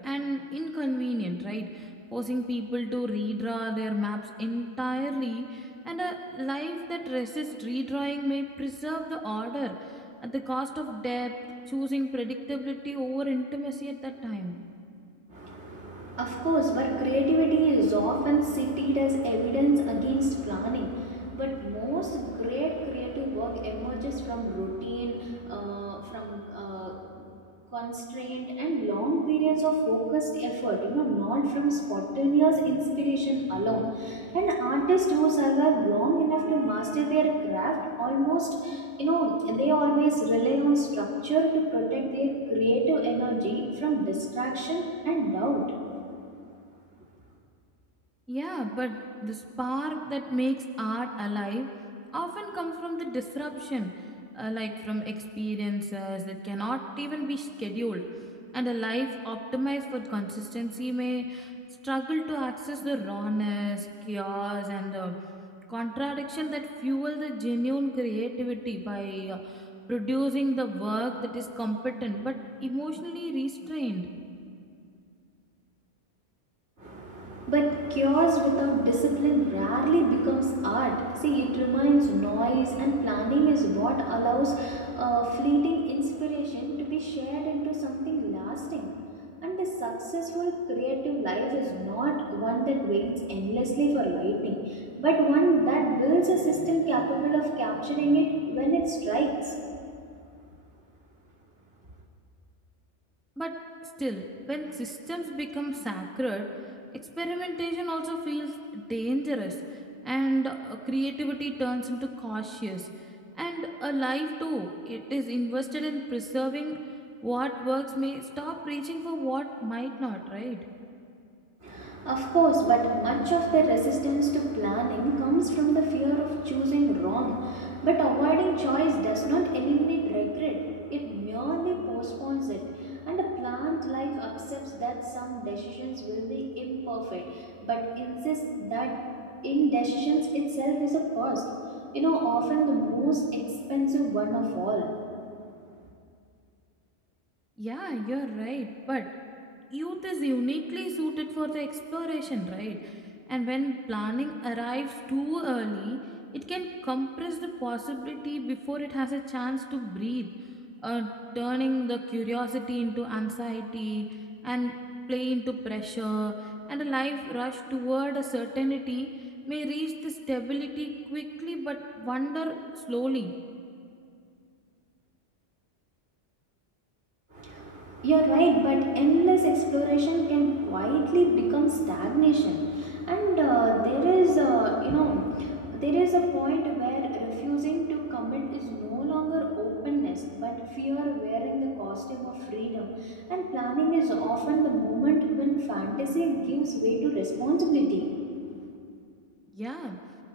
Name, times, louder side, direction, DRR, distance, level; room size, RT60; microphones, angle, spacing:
voice 1, 0.0-11.4 11.7-14.6 48.3-51.7 52.1-53.9 54.3-58.0 58.5-61.5 61.8-65.1 65.7-74.1 103.4-103.6 104.0-106.5 107.2-116.8 117.2-120.6 147.6-149.1 149.7-153.0 153.3-156.0 156.3-160.3 160.8-164.7 165.1-172.6 172.9-173.4 199.5-200.0, right 1 dB, ahead, 2 dB, 1.4 m, -31 dB
voice 2, 15.3-27.2 27.7-45.6 76.8-88.9 89.4-99.3 121.6-139.0 139.4-141.4 141.9-143.4 143.7-144.9 177.3-198.1, right 2 dB, 70° right, -2 dB, 3.2 m, -26 dB
28.0 x 23.0 x 4.5 m, 2.4 s
omnidirectional pair, 1.2 m